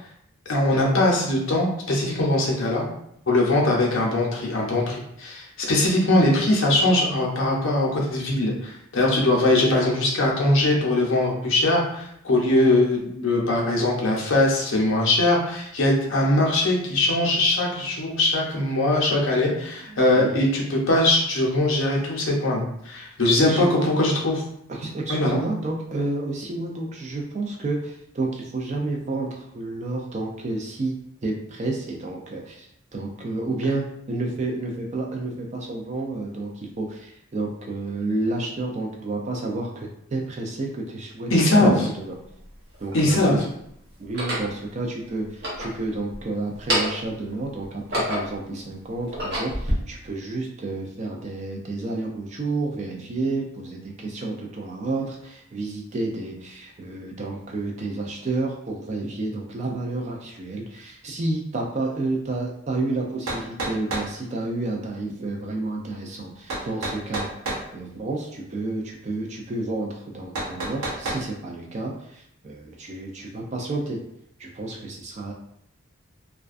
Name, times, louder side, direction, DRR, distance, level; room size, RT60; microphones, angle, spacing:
voice 1, 0.5-2.9 3.3-24.4 25.1-25.4 41.3-41.9 42.9-43.4, left 1 dB, 60° left, -2 dB, 0.6 m, -21 dB
voice 2, 19.9-20.4 23.4-23.9 24.7-30.9 31.2-32.7 32.9-41.3 41.5-42.1 42.8-43.3 44.0-67.3 67.7-74.0 74.4-75.3, right 2 dB, 30° right, 0 dB, 0.3 m, -30 dB
sound 1, 42.4-43.3 44.0-44.5 45.3-46.2 46.5-47.1 47.6-48.5 49.0-49.8, equal, 45° right, 0.7 m, -28 dB
sound 2, 63.3-64.1 66.5-67.6 70.3-71.2, right 2 dB, 80° right, 0.5 m, -29 dB
2.4 x 2.2 x 2.4 m, 0.74 s
head